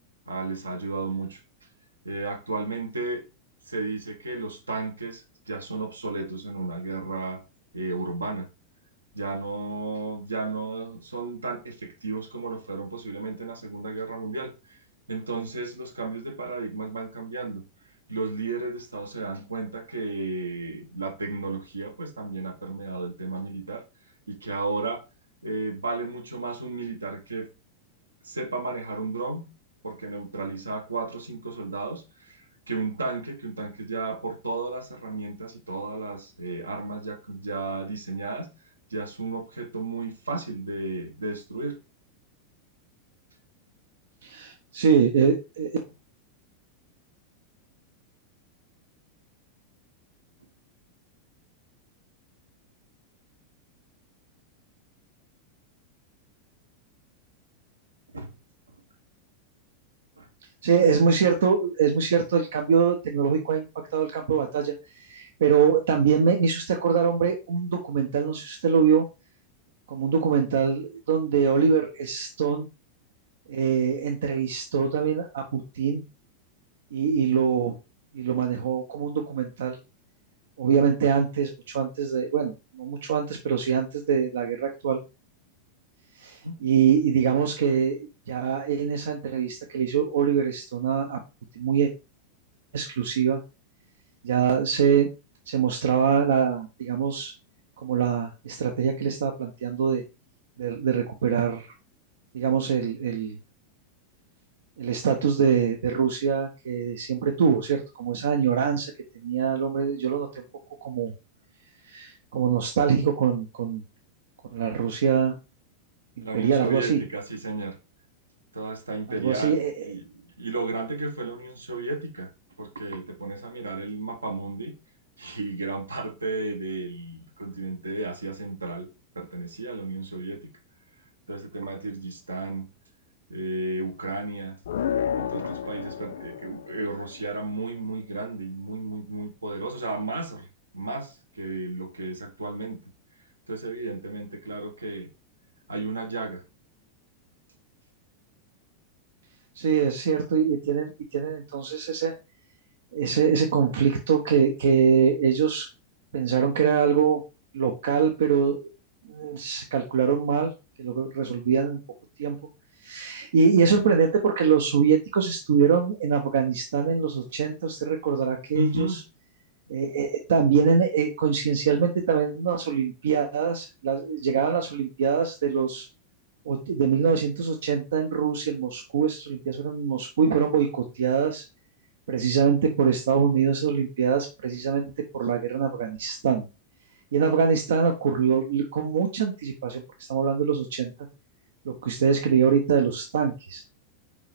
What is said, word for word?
Ah, les ha ayudado mucho. Eh, actualmente se dice que los tanques ya son obsoletos en una guerra eh, urbana. Ya no, ya no son tan efectivos como lo fueron posiblemente en la Segunda Guerra Mundial. Entonces los cambios de paradigmas van cambiando. Los líderes de Estado se dan cuenta que la tecnología pues también ha permeado el tema militar y que ahora eh, vale mucho más un militar que sepa manejar un dron porque neutraliza a cuatro o cinco soldados que un tanque, que un tanque ya por todas las herramientas y todas las eh, armas ya, ya diseñadas, ya es un objeto muy fácil de, de destruir. Sí, eh, eh. Sí, es muy cierto, es muy cierto, el cambio tecnológico ha impactado el campo de batalla, pero también me hizo usted acordar, hombre, un documental, no sé si usted lo vio, como un documental donde Oliver Stone eh, entrevistó también a Putin y, y, lo, y lo manejó como un documental, obviamente antes, mucho antes de, bueno, no mucho antes, pero sí antes de la guerra actual. Y, y digamos que ya en esa entrevista que le hizo Oliver Stone a, a Putin, muy exclusiva, ya se, se mostraba la, digamos, como la estrategia que él estaba planteando de, de, de recuperar, digamos, el estatus el de, de Rusia que siempre tuvo, ¿cierto? Como esa añoranza que tenía el hombre, yo lo noté un poco como, como nostálgico con, con, con la Rusia imperial, algo así. Sí, señor. Toda esta imperial así, eh, y, y lo grande que fue la Unión Soviética, porque te pones a mirar el mapamundi y gran parte del continente de Asia Central pertenecía a la Unión Soviética. Todo este tema de Kirguistán, eh, Ucrania, otros países, eh, Rusia era muy, muy grande y muy, muy, muy poderoso, o sea, más, más que lo que es actualmente. Entonces, evidentemente, claro que hay una llaga. Sí, es cierto, y tienen, y tienen entonces ese, ese, ese conflicto que, que ellos pensaron que era algo local, pero se calcularon mal, que lo resolvían en poco tiempo. Y, y es sorprendente porque los soviéticos estuvieron en Afganistán en los ochenta, usted recordará que uh-huh. ellos eh, eh, también en, eh, coincidencialmente también en las Olimpiadas, las, llegaban las Olimpiadas de los de mil novecientos ochenta en Rusia, en Moscú. Esas Olimpiadas fueron en Moscú y fueron boicoteadas precisamente por Estados Unidos, esas Olimpiadas precisamente por la guerra en Afganistán. Y en Afganistán ocurrió con mucha anticipación, porque estamos hablando de los ochenta, lo que usted describió ahorita de los tanques.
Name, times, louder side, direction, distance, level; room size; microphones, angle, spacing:
voice 1, 0.3-1.4 2.0-3.3 3.7-7.4 7.7-8.5 9.1-14.8 15.1-17.6 18.1-23.9 24.3-25.0 25.4-27.5 28.2-29.5 29.8-32.4 32.7-38.5 38.9-41.8 58.1-58.3 60.2-60.3 86.4-86.6 116.2-117.8 118.5-122.3 122.6-124.7 125.2-128.9 129.1-130.5 131.3-132.7 133.3-134.6 135.1-140.5 140.7-142.8 143.5-145.1 145.7-146.4 168.5-169.0, right 3 dB, 80° right, 1.3 m, -33 dB
voice 2, 44.2-45.7 60.6-63.6 63.9-69.1 69.9-72.7 73.5-76.0 76.9-77.8 78.1-79.8 80.6-85.0 86.2-91.2 91.6-91.9 92.7-93.4 94.2-95.1 95.5-97.3 97.8-100.0 100.6-101.7 102.3-103.4 104.8-108.9 109.2-110.4 110.8-111.1 111.9-113.8 114.5-115.3 116.2-117.0 119.2-119.9 149.6-152.1 152.9-155.7 156.1-157.2 157.5-158.6 159.1-160.5 160.8-161.8 162.2-162.4 162.8-169.0 169.7-175.9 176.4-181.4 182.1-184.9 185.1-186.5 187.1-191.1 191.6-193.6, right 6 dB, 60° right, 0.9 m, -24 dB
sound 1, 134.6-137.4, left 9 dB, 60° left, 0.3 m, -31 dB
5.3 x 4.9 x 5.0 m
figure-of-eight pair, 90°, 0 cm